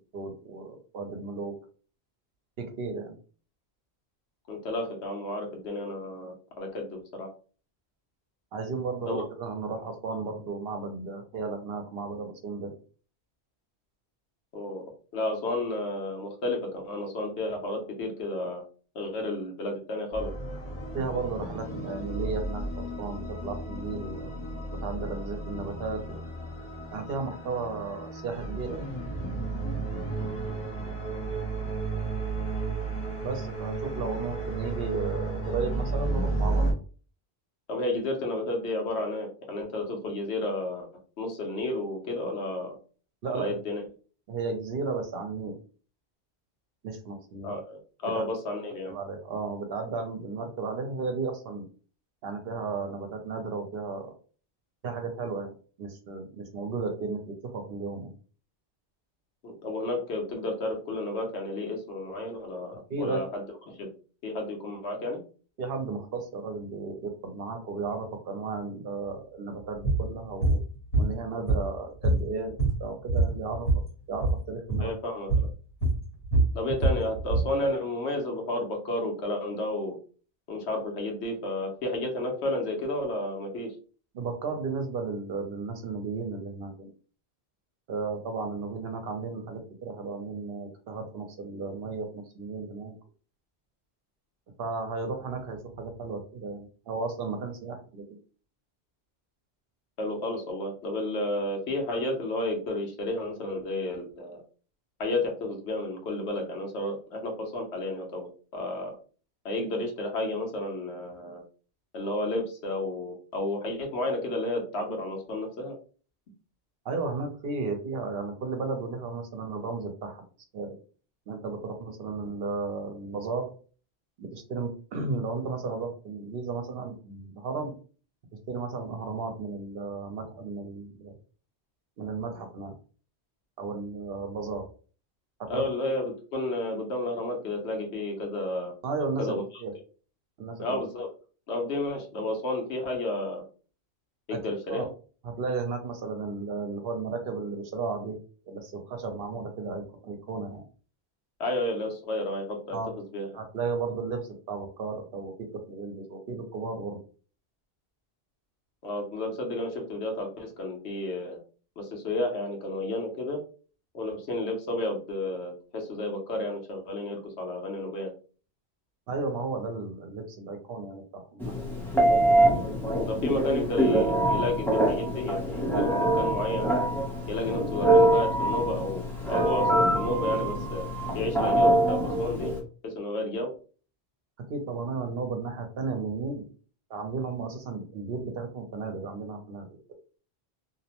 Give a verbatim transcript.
و ووادي الملوك، في كتير يعني. انت لافف يا عم وعارف الدنيا، انا على قد بصراحة. عايزين برضه لو طب كده نروح أسوان برضه، معبد فيلة هناك ومعبد أبو سمبل. و... لا أسوان آه، مختلفة كمان. أسوان فيها حوارات كتير كده غير البلاد التانية خالص. فيها برضه رحلات نيلية هناك في أسوان، بتطلع في النيل و- وتعدي على جزيرة النباتات و... يعني فيها محتوى سياحي كبير يعني. بس فهنشوف لو ممكن نيجي قريب مثلا نروح مع بعض. طب هي جزيرة النباتات دي عبارة عن ايه؟ يعني انت تدخل جزيرة في نص النيل وكده، ولا لا ولا ايه لا، الدنيا؟ هي جزيرة بس على النيل، مش في نص النيل. اه, آه بتعدي بص على النيل بالمركب يعني. عليها، اه بتعدي عن- بالمركب عليها، هي دي أصلا يعني فيها نباتات نادرة، وفيها فيها حاجات حلوة يعني، مش مش موجودة كتير، مش بتشوفها كل يوم يعني. طب وهناك بتقدر تعرف كل نبات يعني ليه اسم معين، ولا أكيد ولا أيوة. حد مرشد؟ في حد يكون معاك يعني؟ في حد مختص يا راجل بي- بيدخل معاك وبيعرفك أنواع ال- النباتات دي كلها و... وإن هي نادرة قد إيه أو كده يعني، بيعرفك بيعرفك تاريخ ايه النبات. فاهمك أنا. طب ايه تاني؟ حتى أسوان يعني مميزة بحوار بكار والكلام ده و... ومش عارف الحاجات دي، ففي حاجات هناك فعلا زي كده ولا مفيش؟ بكار دي نسبة لل... للناس النوبيين اللي هناك يعني. آه، طبعا النوبيين هناك عاملين حاجات كتيرة حلوة، عاملين كافيهات في نص المية في نص النيل هناك، فهيروح هناك هيشوف حاجات حلوة كتيرة يعني، هو أصلا مكان سياحي كده كده. حلو خالص والله. طب ال- في حاجات اللي هو يقدر يشتريها مثلا، زي ال- حاجات يحتفظ بيها من كل بلد. يعني مثلا احنا في أسوان حاليا يعتبر، فهيقدر يشتري حاجة مثلا آه، اللي هو لبس أو أو حاجات معينة كده اللي هي تعبر عن أسوان نفسها. أيوة هناك في فيها يعني كل بلد ولها مثلا الرمز بتاعها التذكاري. إن أنت بتروح مثلا ال- البازار بتشتري لو أنت مثلا رحت الجيزة مثلا الهرم، تشتري مثلا أهرامات من المتحف من ال- من المتحف هناك أو البازار، أيوة، هتلاقي. اللي هي بتكون قدام الأهرامات كده تلاقي فيه كذا أيوة الناس كذا اللي بوت. بتبيع، الناس اه اللي بالظبط. طب دي ماشي. طب أسوان في حاجة يقدر أكيد يشتريها؟ اه. هتلاقي هناك مثلا ال- اللي هو المراكب اللي بشراع دي، بس بخشب معمولة كده، أيق- أيقونة يعني. أيوة اللي هي الصغيرة يحط اه يحتفظ بيها. هتلاقي برضو اللبس بتاع بكار، وفي طفل بيلبس وفي للكبار برضه. اه لا تصدق، أنا شفت فيديوهات على الفيس كان في آه، بس سياح يعني كانوا أجانب كده، ولابسين لبس أبيض آه، تحسه زي بكار يعني، شغالين يرقصوا على أغاني نوبية. أيوة ما هو ده اللبس الأيقوني يعني بتاعهم هناك. طب في مكان يقدر ي- يلاقي فيه الحاجات دي؟ يعني يروح مكان معين يلاقي نفسه كأنه قاعد في النوبة، أو أو هو أصلا في النوبة يعني، بس آه، يعيش الأجواء بتاعت أسوان دي، بحيث إنه غير جو. أكيد طبعا. أيوة النوبة الناحية التانية من النيل، عاملين هم أساسا البيوت بتاعتهم فنادق، عاملينها فنادق.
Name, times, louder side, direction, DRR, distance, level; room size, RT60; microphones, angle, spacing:
voice 1, 0.1-1.5 2.6-3.2 8.5-12.8 20.9-24.3 24.7-26.2 26.9-28.9 33.2-36.7 43.2-43.5 44.3-45.6 46.8-47.5 48.1-48.2 48.8-51.7 52.2-54.2 54.8-55.5 55.8-58.1 62.9-63.2 65.6-70.6 71.0-73.7 74.1-74.9 84.1-86.9 87.9-92.9 94.6-98.0 116.8-120.2 120.5-120.8 121.3-123.5 124.2-127.8 128.5-131.1 132.0-132.7 133.6-134.7 135.4-135.7 138.8-139.7 140.4-140.8 144.3-144.4 144.7-144.8 145.2-148.2 148.5-150.6 152.7-152.9 153.3-157.0 169.1-171.6 184.4-186.4 186.9-189.7, right 4 dB, 65° right, 5 dB, 0.8 m, -34 dB
voice 2, 4.5-7.3 9.1-9.2 14.5-14.8 15.1-18.6 18.9-20.3 37.7-40.9 41.2-42.8 43.3-43.8 47.4-49.0 59.4-63.9 64.2-65.2 74.8-75.5 76.5-80.0 80.5-83.7 100.0-104.4 105.0-108.9 109.4-111.4 111.9-115.7 135.5-138.7 139.2-139.4 140.6-141.1 141.5-143.4 144.3-144.9 151.4-152.8 153.1-153.3 158.8-161.4 161.8-163.4 163.9-168.1 173.1-176.7 177.3-180.9 181.1-182.5 182.8-183.5, left 1 dB, 80° left, 3 dB, 1.0 m, -32 dB
sound 1, 20.1-36.7, right 3 dB, 40° left, 0.8 m, -33 dB
sound 2, 69.8-70.0 70.4-70.6 70.9-71.8 72.0-73.9 74.1-74.4 74.7-74.9 75.3-75.5 75.8-77.5, right 2 dB, 65° left, 1.3 m, -24 dB
Telephone, 171.4-182.6, right 1 dB, 5° left, 0.5 m, -24 dB
2.6 x 2.0 x 2.8 m, 0.39 s
omnidirectional pair, 1.1 m